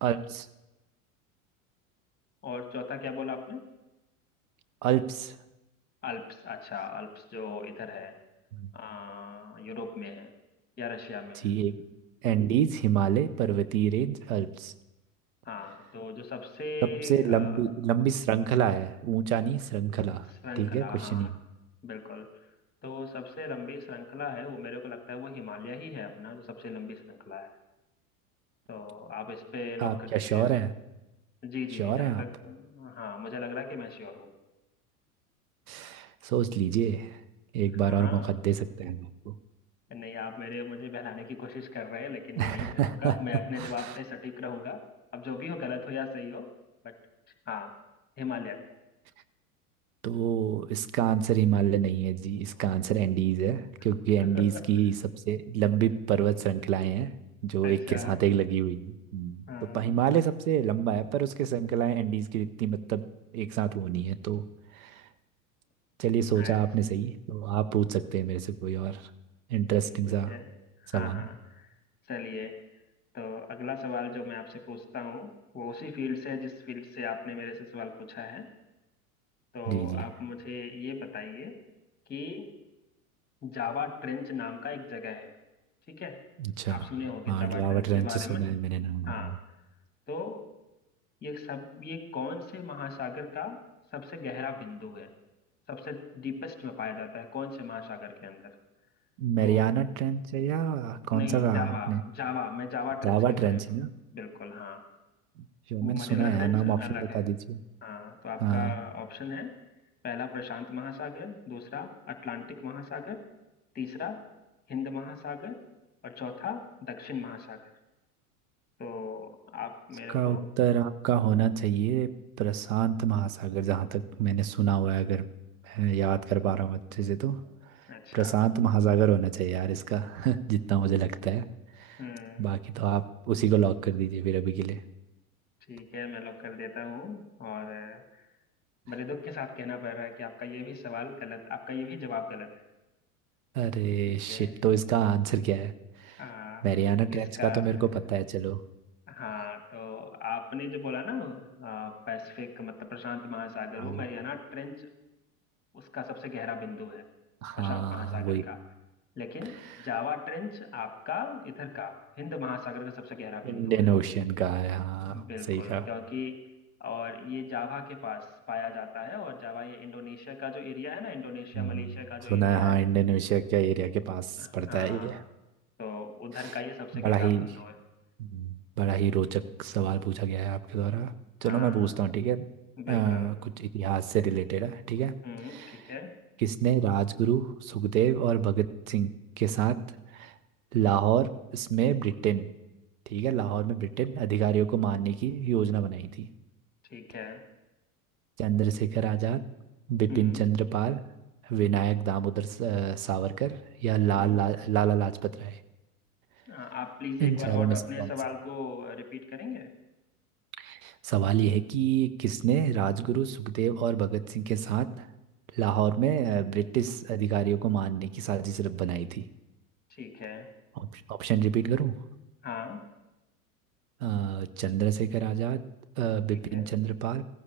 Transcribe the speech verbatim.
Alps. और चौथा क्या बोला आपने? अल्प्स। अल्प्स, अच्छा अल्प्स जो इधर है, आ, यूरोप में है या रशिया में? जी, एक एंडीज, हिमालय, पर्वतीय रेंज, अल्प्स। हाँ तो जो सबसे सबसे लंबी अ, लंबी श्रृंखला है, ऊंचा नहीं, श्रृंखला। ठीक है, श्रृंखला, क्वेश्चन ये। हाँ बिल्कुल। तो सबसे लंबी श्रृंखला है वो, मेरे को लगता है वो हिमालय ही है अपना, जो सबसे लंबी श्रृंखला है। तो आप इस पे लॉक आप कर क्या दीजिए। श्योर हैं? जी जी, श्योर हैं जहाँ आप? तक, हाँ मुझे लग रहा है कि मैं श्योर हूँ। सोच लीजिए, एक बार और मौका हाँ, दे सकते हैं हम आपको। नहीं आप मेरे मुझे बहलाने की कोशिश कर रहे हैं, लेकिन मैं नहीं बहलूंगा, मैं अपने जवाब पे सटीक रहूंगा। अब जो भी हो, गलत हो या सही हो, बट हाँ, हिमालयन। तो इसका आंसर हिमालय नहीं है जी, इसका आंसर एंडीज है। क्योंकि एंडीज की सबसे लंबी पर्वत श्रृंखलाएं हैं जो एक के अच्छा, साथ एक लगी हुई हैं। हम्म, तो प- हाँ हिमालय सबसे लंबा है, पर उसके श्रृंखलाएं एंडीज की इतनी मतलब एक साथ वो नहीं है। तो चलिए, सोचा आपने सही। तो आप पूछ सकते हैं मेरे से कोई और इंटरेस्टिंग सा ठीक है। हाँ सवाल। हाँ, चलिए। तो अगला सवाल जो मैं आपसे पूछता हूँ वो उसी फील्ड से है जिस फील्ड से आपने मेरे से सवाल पूछा है। तो जी जी। आप मुझे ये बताइए कि जावा ट्रेंच नाम का एक जगह है, ठीक है? अच्छा। आप सुने होंगे हाँ, जावा जावा ट्रेंच के ट्रेंच बारे में। सुना है मैंने नाम। हाँ, हाँ, तो ये सब ये कौन से महासागर का सबसे गहरा बिंदु है, सबसे डीपेस्ट में पाया जाता है कौन से महासागर के अंदर? तो मैरियाना ट्रेंच है या कौन सा नहीं, कहा जावा, आपने? जावा, मैं जावा ट्रेंच जावा के बारे ट्रेंच में, है ना? बिल्कुल हाँ। जो वो मैंने सुना मरियाना है ट्रेंच नाम, ऑप्शन अलग बता है। दीजिए। हाँ तो आपका हाँ। ऑप्शन है, पहला प्रशांत महासागर, दूसरा अटलांटिक महासागर, तीसरा हिंद महासागर, और चौथा दक्षिण महासागर। तो आप मेरे इसका को, उत्तर आपका होना चाहिए प्रशांत महासागर, जहाँ तक मैंने सुना हुआ है, अगर मैं याद कर पा रहा हूँ अच्छे से तो। अच्छा, प्रशांत महासागर होना चाहिए यार इसका जितना मुझे लगता है। हम्म, बाकी तो आप उसी को लॉक कर दीजिए फिर अभी के लिए। ठीक है, मैं लॉक कर देता हूँ। और अ, बड़े दुख के साथ कहना पड़ रहा है कि आपका ये भी सवाल गलत, आपका ये भी जवाब गलत है। अरे ठीक है, शिट, तो इसका आंसर क्या है? हाँ मैरियाना ट्रेंच इसका, का तो मेरे को पता है, चलो। हाँ तो आपने जो बोला ना, पैसिफिक मतलब प्रशांत महासागर, वो हाँ मैरियाना ट्रेंच उसका सबसे गहरा बिंदु है, प्रशांत हाँ, महासागर वही। का। लेकिन जावा ट्रेंच आपका इधर का हिंद महासागर का सबसे गहरा बिंदु है। इंडियन ओशियन का है, हाँ सही बिल्कुल, कहा। क्योंकि और ये जावा के पास पाया जाता है, और जावा ये इंडोनेशिया का जो एरिया है ना, इंडोनेशिया मलेशिया का हम्म, जो सुना है, एरिया है, हाँ इंडोनेशिया के एरिया के पास पड़ता है ये। हाँ तो उधर का ये सबसे बड़ा गहरा ही बिंदु है। बड़ा ही रोचक सवाल पूछा गया है आपके द्वारा। चलो मैं पूछता हाँ हूँ, ठीक है। बिल्कुल। अ, कुछ इतिहास से रिलेटेड है, ठीक है। हम्म, ठीक है। किसने राजगुरु सुखदेव और भगत सिंह के साथ लाहौर में ब्रिटेन, ठीक है, लाहौर में ब्रिटेन अधिकारियों को मारने की योजना बनाई थी? ठीक है। चंद्रशेखर आजाद, बिपिन हम्म, चंद्र पाल, विनायक दामोदर स- सावरकर, या लाल ला, लाला लाजपत राय? हाँ, आप प्लीज इन एक बार चारों और में से अपने कौन सा? सवाल को रिपीट करेंगे? सवाल यह है कि किसने राजगुरु सुखदेव और भगत सिंह के साथ लाहौर में अ, ब्रिटिश अधिकारियों को मारने की साजिश बनाई थी? ठीक है। ऑप- ऑप्शन रिपीट करूं? हाँ, अ, चंद्रशेखर आजाद, अ, ठीक है। बिपिन चंद्र पाल,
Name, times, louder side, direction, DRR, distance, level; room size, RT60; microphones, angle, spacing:
voice 1, 0.0-0.5 4.8-5.4 8.6-8.7 11.4-11.7 12.2-14.7 16.8-20.2 20.6-21.3 29.8-30.7 31.7-32.2 35.7-37.2 37.5-39.3 42.4-43.1 43.6-43.9 50.0-54.9 55.3-57.1 57.4-59.5 59.7-63.0 63.3-64.4 64.7-65.0 66.0-69.1 69.5-70.4 70.9-71.3 79.7-80.0 86.4-86.8 87.3-89.3 99.2-102.0 103.0-103.9 105.4-107.6 108.4-108.7 120.1-122.1 122.4-125.3 125.6-127.4 127.7-127.8 128.1-131.5 131.8-132.0 132.4-134.8 143.5-145.7 146.0-146.2 146.6-148.6 153.8-154.0 157.4-158.4 163.4-165.8 171.6-172.0 172.3-175.2 176.4-176.5 176.9-177.5 178.2-178.5 178.8-181.1 181.4-182.5 182.9-185.1 185.5-185.8 186.4-189.1 189.4-189.8 190.1-190.3 190.7-192.5 193.1-196.3 198.4-199.4 199.9-201.0 201.4-205.6 207.2-208.1 210.6-215.1 215.5-219.2 220.8-221.9 224.0-225.6 226.0-227.2, right 10 dB, 75° right, 15 dB, 0.7 m, -27 dB
voice 2, 2.4-3.6 6.0-8.2 8.7-10.3 10.8-11.5 15.4-17.6 20.4-21.3 21.8-22.3 22.8-27.5 28.7-30.5 31.4-34.3 37.8-38.3 39.9-44.8 45.1-46.5 46.8-46.9 47.5-47.7 48.2-48.6 54.2-54.6 57.6-58.2 59.5-60.2 66.3-66.6 67.8-67.9 69.8-70.0 70.3-70.5 70.8-71.7 72.1-72.6 73.1-78.5 79.5-81.6 82.1-82.5 83.4-85.3 85.9-86.2 86.7-88.4 89.0-89.4 90.1-90.5 91.2-93.6 93.9-95.1 95.7-98.5 99.4-99.8 101.1-103.6 104.1-104.8 105.8-107.2 107.8-109.6 110.0-113.2 113.7-114.2 114.7-115.6 116.0-117.7 118.8-120.4 127.9-128.4 132.0-132.5 135.7-138.2 138.9-142.6 144.1-144.5 146.2-146.6 147.1-147.7 149.1-154.9 155.7-157.0 157.6-158.6 159.2-163.9 165.0-166.4 166.8-172.8 174.4-175.2 175.8-177.7 181.4-181.9 182.8-183.3 185.2-186.1 196.9-197.4 200.1-200.4 204.1-204.4 206.5-209.7 219.9-220.5 222.4-222.8 226.3-226.7, left 5 dB, 20° left, 7 dB, 1.4 m, -38 dB
15.5 x 9.7 x 3.3 m, 0.97 s
hypercardioid pair, 100°, 43 cm